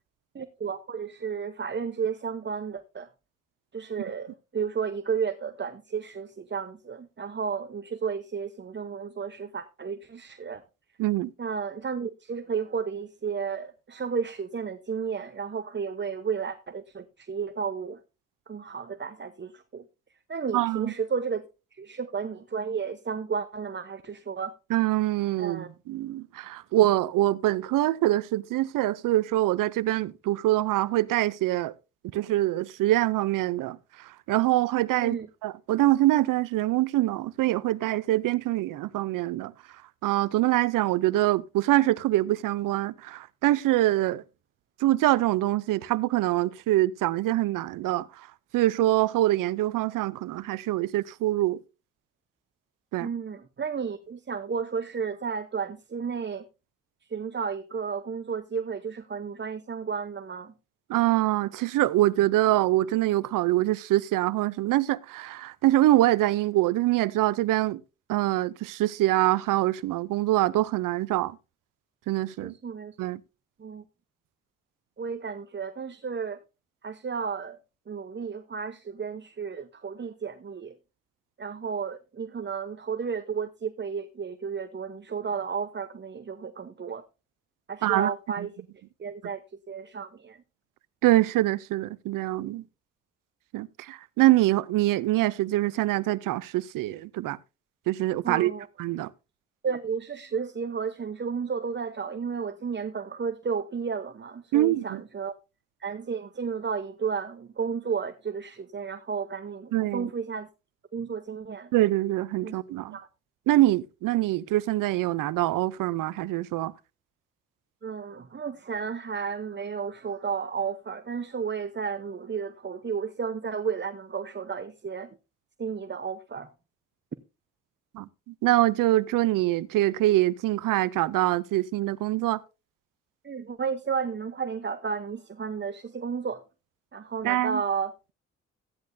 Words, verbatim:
律所或者是法院这些相关的，就是比如说一个月的短期实习这样子，然后你去做一些行政工作，是法律支持。嗯，那这样子其实可以获得一些社会实践的经验，然后可以为未来的这个职业道路更好的打下基础。那你平时做这个只是和你专业相关的吗？还是说，嗯，嗯我我本科学的是机械，所以说我在这边读书的话会带一些就是实验方面的，然后会带一些、嗯、我但我现在专业是人工智能，所以也会带一些编程语言方面的。呃，总的来讲，我觉得不算是特别不相关，但是助教这种东西，它不可能去讲一些很难的，所以说和我的研究方向可能还是有一些出入。对，嗯，那你想过说是在短期内寻找一个工作机会，就是和你专业相关的吗？嗯，其实我觉得我真的有考虑过去实习啊或者什么，但是但是因为我也在英国，就是你也知道这边。呃，就实习啊，还有什么工作啊，都很难找，真的是。没错，对，嗯，我也感觉，但是还是要努力花时间去投递简历，然后你可能投的越多，机会也也就越多，你收到的 offer 可能也就会更多，还是要花一些时间在这些上面。对，是的，是的，是这样的。是，那你你你也是，就是现在在找实习，对吧？就是法律相关的、嗯。对，我是实习和全职工作都在找，因为我今年本科就毕业了嘛，所以想着赶紧进入到一段工作这个时间，然后赶紧丰富一下工作经验。对对对，很重要。那你那你就是现在也有拿到 offer 吗？还是说？嗯，目前还没有收到 offer， 但是我也在努力的投递，我希望在未来能够收到一些心仪的 offer。好，那我就祝你这个可以尽快找到自己心仪的工作。嗯，我也希望你能快点找到你喜欢的实习工作，然后拿到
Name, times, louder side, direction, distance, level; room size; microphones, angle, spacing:
voice 1, 0.3-3.1 3.7-10.6 11.4-18.0 18.5-19.8 20.3-21.4 21.7-24.5 25.4-25.7 35.0-35.3 53.0-56.5 57.1-60.5 72.4-73.0 73.6-73.8 75.0-76.4 76.8-77.6 77.9-80.8 81.4-87.0 87.7-88.5 89.0-89.4 89.7-90.4 98.2-98.7 99.6-105.3 105.8-110.5 110.9-111.7 112.4-112.6 112.9-113.1 117.8-125.1 125.6-126.5 133.2-136.4 136.9-137.9, right 6 dB, 35° right, 0.9 m, -32 dB
voice 2, 11.0-11.3 20.5-20.9 24.7-31.7 32.1-33.8 34.3-35.1 35.4-39.5 40.0-44.2 44.8-48.1 48.5-51.6 52.9-53.1 60.9-67.8 68.1-71.4 72.1-72.5 73.0-73.2 87.8-88.1 91.0-92.6 93.5-97.4 97.9-98.5 98.8-99.1 104.5-105.0 109.7-110.1 111.7-113.0 113.5-116.7 127.9-128.1 128.4-132.4 137.2-137.6, right 15 dB, 80° right, 0.6 m, -24 dB
14.5 x 10.5 x 2.7 m
supercardioid pair, 55°, 32 cm